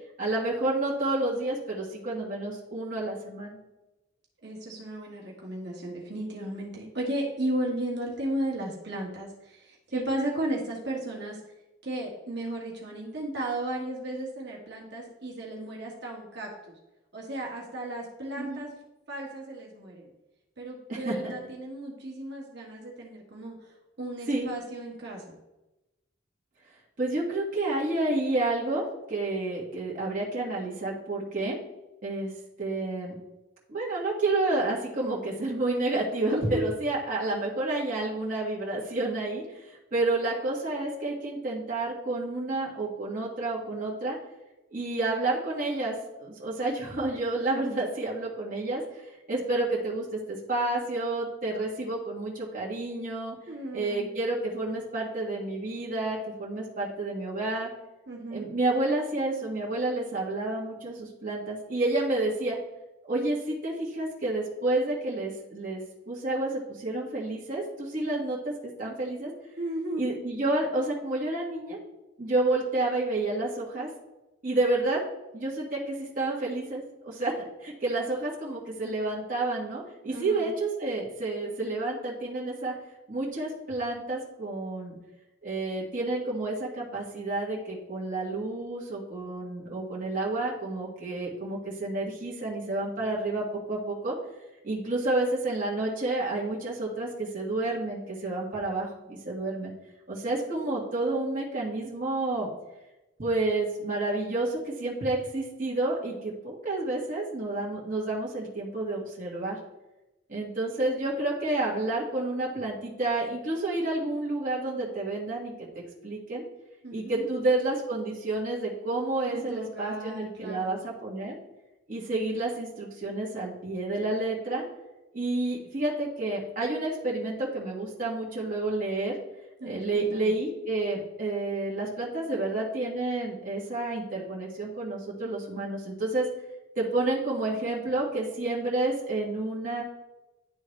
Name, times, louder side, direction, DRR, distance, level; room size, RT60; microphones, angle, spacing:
voice 1, 0.2-3.6 9.9-10.0 18.4-18.6 20.9-21.3 24.3-24.5 27.0-31.6 32.0-32.3 32.6-33.2 33.7-44.2 44.7-53.3 53.7-57.7 58.3-62.6 63.0-68.5 68.8-69.3 70.0-71.8 72.2-73.9 74.4-75.0 75.3-77.3 77.6-82.7 83.1-84.9 85.4-94.1 94.6-99.7 100.1-102.5 103.2-109.6 110.3-115.7 116.0-116.4 116.9-121.3 121.9-124.6 125.1-129.1 129.6-136.3 136.7-139.8, right 2 dB, 45° right, -5 dB, 1.6 m, -30 dB
voice 2, 4.4-11.4 11.8-16.8 17.1-18.7 19.1-20.1 20.6-23.7 24.0-25.4 36.3-36.6 53.5-54.1 58.1-58.4 69.6-70.0 80.0-80.5 116.8-117.3 119.3-120.8 129.6-130.3, right 1 dB, 60° right, -3 dB, 1.6 m, -35 dB
11.0 x 3.8 x 3.2 m, 1.0 s
head